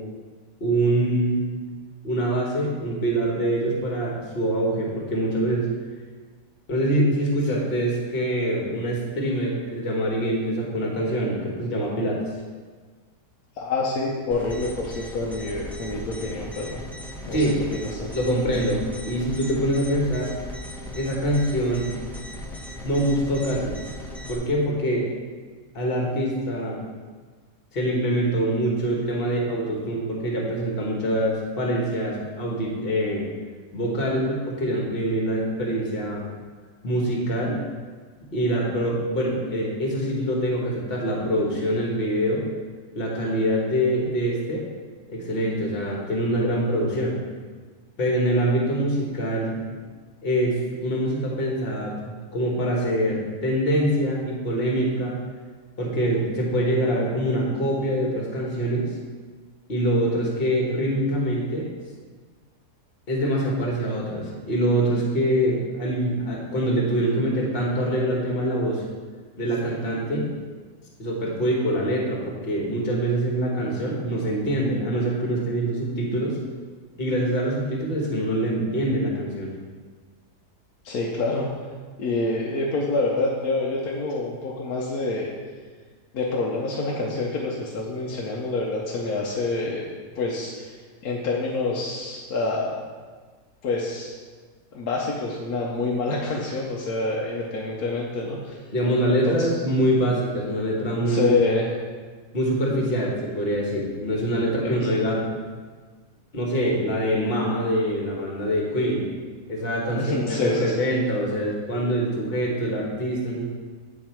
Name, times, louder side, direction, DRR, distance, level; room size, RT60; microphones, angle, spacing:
voice 1, 0.6-1.4 2.0-5.7 6.7-12.2 17.3-17.6 18.1-20.3 20.9-21.9 22.8-23.8 24.3-25.1 25.7-26.8 27.7-33.3 33.7-36.2 36.8-37.6 38.3-42.4 42.9-44.6 45.1-47.1 48.0-49.9 50.2-55.2 55.8-58.9 59.7-61.7 63.1-68.8 69.4-70.3 71.0-76.4 77.0-79.5 98.7-101.3 102.3-105.2 106.3-109.1 109.5-113.4, right 1 dB, 35° left, -2 dB, 1.5 m, -24 dB
voice 2, 13.6-16.8 17.3-18.1 80.8-81.5 82.0-85.3 86.1-89.8 90.1-90.8 91.0-92.8 93.6-94.1 94.7-98.6 99.0-99.5 101.0-101.7 104.6-104.8 105.1-105.2 109.9-110.8, left 3 dB, 65° left, -3 dB, 1.3 m, -27 dB
sound 1, 14.3-24.4, left 1 dB, ahead, 0.7 m, -37 dB
8.6 x 4.5 x 4.5 m, 1.5 s
omnidirectional pair, 1.8 m